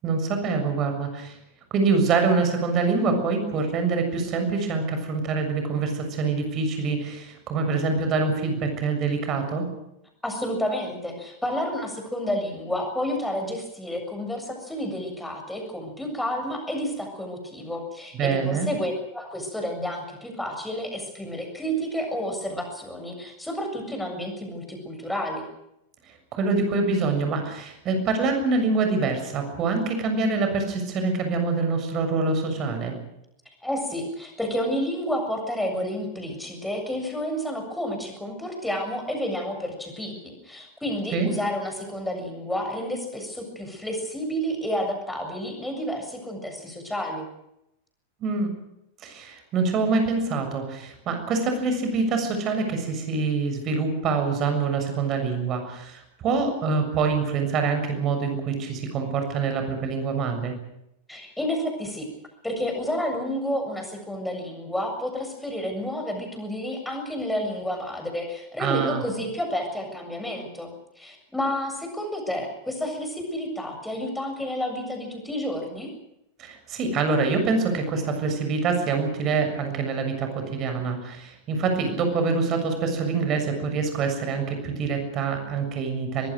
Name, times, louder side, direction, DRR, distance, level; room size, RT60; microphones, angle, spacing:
voice 1, 0.0-1.4 1.7-9.7 18.1-18.7 26.3-32.9 41.1-41.3 48.2-48.5 49.0-60.5 68.6-69.0 76.4-86.3, right 4 dB, 35° right, 6 dB, 7.0 m, -25 dB
voice 2, 10.2-25.5 33.6-47.3 61.1-62.1 62.4-75.9, equal, 5° left, 4 dB, 7.3 m, -30 dB
24.5 x 21.0 x 6.5 m, 0.81 s
figure-of-eight pair, 90°, 0 cm